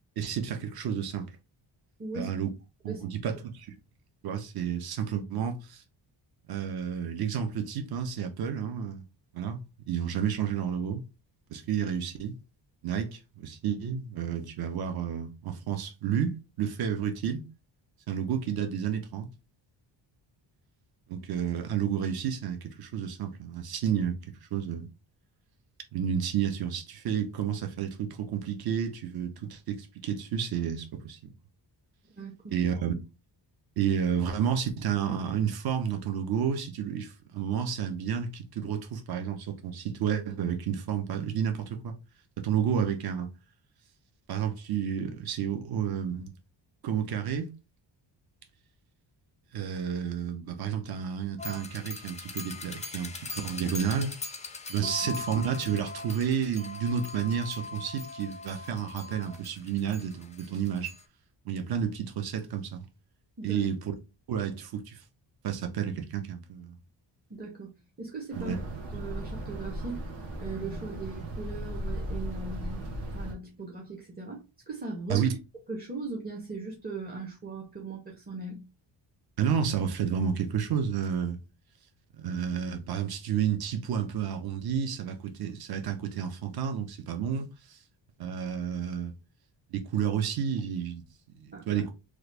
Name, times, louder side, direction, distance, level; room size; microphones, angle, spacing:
voice 1, 0.2-1.3 2.1-2.5 2.8-3.7 4.2-5.8 6.5-9.0 9.3-9.6 9.9-11.0 11.5-12.3 12.8-17.5 18.1-19.3 21.1-24.9 25.9-31.3 32.5-32.9 33.8-41.9 42.4-43.3 44.3-46.3 46.8-47.5 49.5-54.1 54.7-60.9 61.4-62.8 63.4-63.9 64.3-65.0 65.4-66.8 68.4-68.6 75.1-75.4 79.4-81.4 82.1-87.8 88.2-89.1 89.7-91.0 91.4-91.9, right 8 dB, 55° right, 0.7 m, -31 dB
voice 2, 2.0-2.3 2.9-3.0 32.1-32.6 54.8-55.2 63.4-63.7 67.3-67.7 68.0-68.7 68.9-70.0 70.4-75.2 75.7-78.6 91.5-91.9, right 3 dB, 20° right, 0.7 m, -39 dB
sound 1, 51.4-61.0, left 4 dB, 15° left, 0.4 m, -40 dB
sound 2, 68.3-73.3, right 1 dB, 70° right, 1.2 m, -36 dB
3.1 x 2.4 x 3.2 m
cardioid pair, 115°, 45 cm